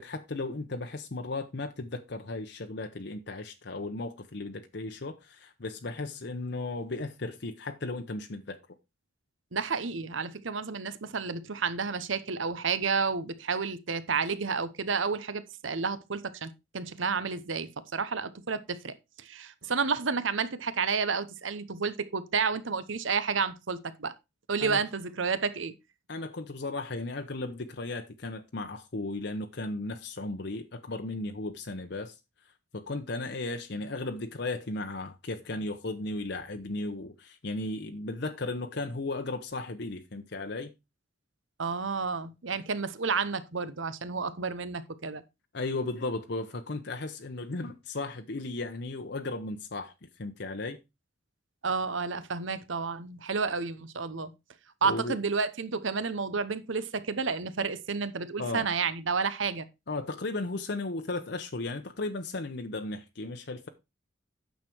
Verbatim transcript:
حتى لو انت بحس مرات ما بتتذكر هاي الشغلات اللي انت عشتها او الموقف اللي بدك تعيشه، بس بحس انه بيأثر فيك حتى لو انت مش متذكره. ده حقيقي على فكرة، معظم الناس مثلا اللي بتروح عندها مشاكل او حاجة وبتحاول ت- تعالجها او كده، اول حاجة بتسأل لها طفولتك عشان كان شكلها عامل ازاي. فبصراحة لا، الطفولة بتفرق. بس انا ملاحظة انك عمال تضحك عليا بقى وتسألني طفولتك وبتاع، وانت ما قلتليش اي حاجة عن طفولتك بقى. قولي بقى انا انت ذكرياتك ايه؟ انا كنت بصراحة يعني اغلب ذكرياتي كانت مع اخوي، لانه كان نفس عمري، اكبر مني هو بسنة بس. فكنت انا ايش يعني اغلب ذكرياتي معه، كيف كان ياخذني ويلاعبني، ويعني بتذكر انه كان هو اقرب صاحب إلي، فهمتي علي؟ اه، يعني كان مسؤول عنك برضو عشان هو اكبر منك وكده. ايوه بالضبط. فكنت احس انه جد صاحب إلي يعني، واقرب من صاحبي، فهمتي علي؟ اه اه، لا فهماك طبعا، حلوة قوي ما شاء الله. و... واعتقد دلوقتي انتوا كمان الموضوع بينكم لسه كده، لان فرق السن انت بتقول سنة، اه يعني ده ولا حاجة. اه تقريبا هو سنة وثلاث اشهر، يعني تقريبا سنة بنقدر نحكي، مش هالف.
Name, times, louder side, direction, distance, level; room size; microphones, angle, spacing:
voice 1, 0.0-8.6 24.6-24.8 26.1-32.2 32.7-40.7 45.5-50.8 54.8-55.2 58.4-58.7 59.9-63.7, left 2 dB, 55° left, 0.8 m, -35 dB
voice 2, 9.5-24.1 24.5-25.7 41.6-45.2 51.6-54.3 54.8-59.7, right 5 dB, 75° right, 1.0 m, -31 dB
9.2 x 6.6 x 4.5 m
head